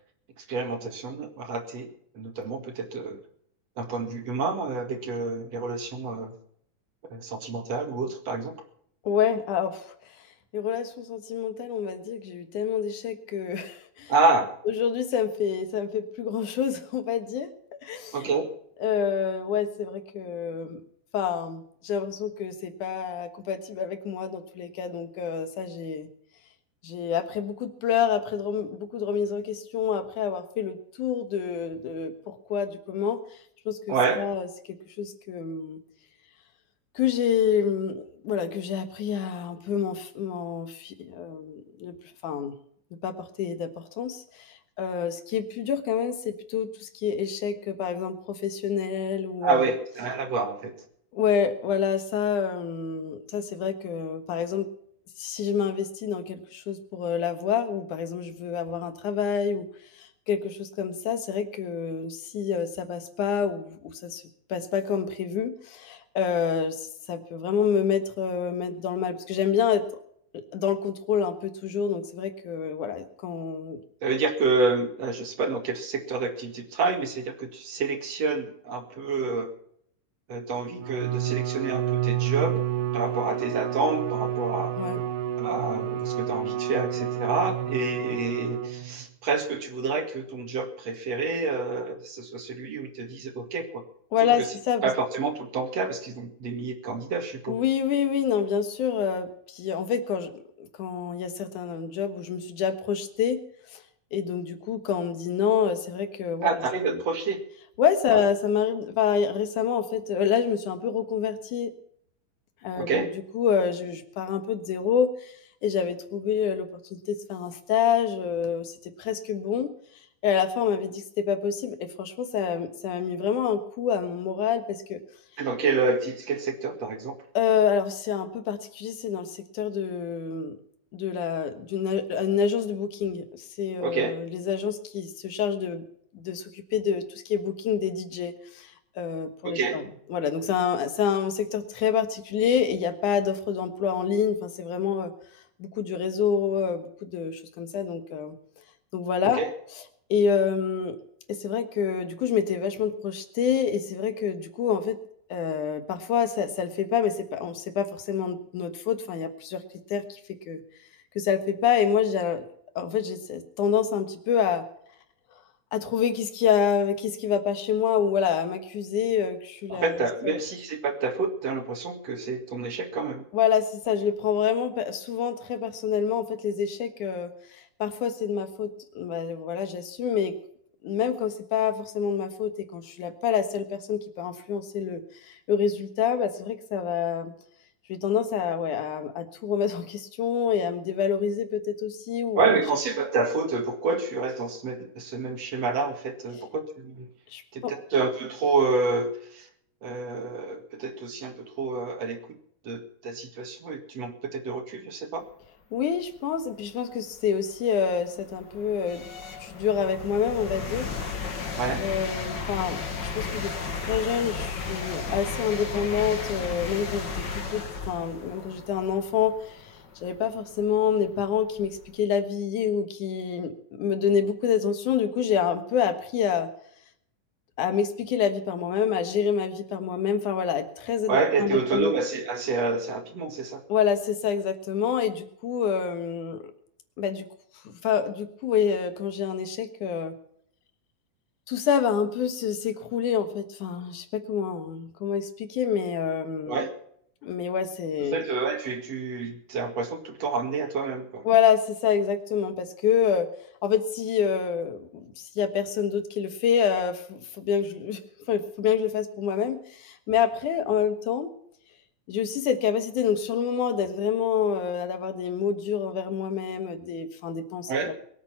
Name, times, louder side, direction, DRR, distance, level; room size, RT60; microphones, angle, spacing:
voice 1, 0.5-1.9 2.1-3.2 3.8-6.3 7.1-8.5 14.1-14.5 18.1-18.5 33.9-34.2 49.4-50.7 74.0-79.5 80.3-82.6 82.9-84.8 85.4-93.8 94.8-97.6 106.4-107.4 108.1-108.2 112.8-113.1 125.4-127.2 133.8-134.1 139.4-139.8 149.3-149.5 169.7-173.2 192.4-197.1 197.5-199.5 199.8-202.2 202.6-205.2 211.6-211.8 231.1-233.6 246.5-246.7 248.1-251.2 267.7-267.9, right 4 dB, 55° right, 5 dB, 3.1 m, -28 dB
voice 2, 9.0-9.9 10.5-14.1 14.7-17.5 17.8-18.3 18.8-20.8 21.1-26.1 26.8-33.2 33.7-34.5 35.0-35.8 37.0-42.0 42.2-42.6 43.0-49.7 51.1-54.7 55.2-59.7 60.0-64.2 64.5-69.9 70.5-73.8 84.8-85.0 94.1-94.9 97.5-100.3 100.6-103.4 103.7-103.8 104.1-106.6 107.8-111.7 112.6-113.1 113.3-115.3 115.6-118.7 119.0-119.7 120.2-125.0 127.3-130.6 130.9-135.8 136.1-139.8 140.1-145.1 145.6-148.4 148.9-149.4 150.1-151.0 151.3-155.0 155.3-159.6 159.9-160.2 160.5-160.6 161.2-162.5 162.8-164.6 165.7-170.4 173.3-177.3 177.8-178.7 179.0-180.4 180.8-187.3 187.9-192.6 196.3-196.4 197.3-197.7 205.7-209.1 209.4-210.9 211.8-219.7 220.0-226.5 227.6-231.9 233.7-236.5 237.0-237.2 237.6-240.1 241.5-246.6 247.2-248.2 251.2-253.3 253.6-258.0 258.3-261.3 262.1-267.9, left 8 dB, 75° left, 9 dB, 2.9 m, -27 dB
Bowed string instrument, 80.8-89.1, right 12 dB, 70° right, 2.3 m, -29 dB
sound 1, 206.5-206.6 207.2-221.9, left 5 dB, 45° left, 1.8 m, -35 dB
22.5 x 8.7 x 5.8 m, 0.66 s
omnidirectional pair, 3.7 m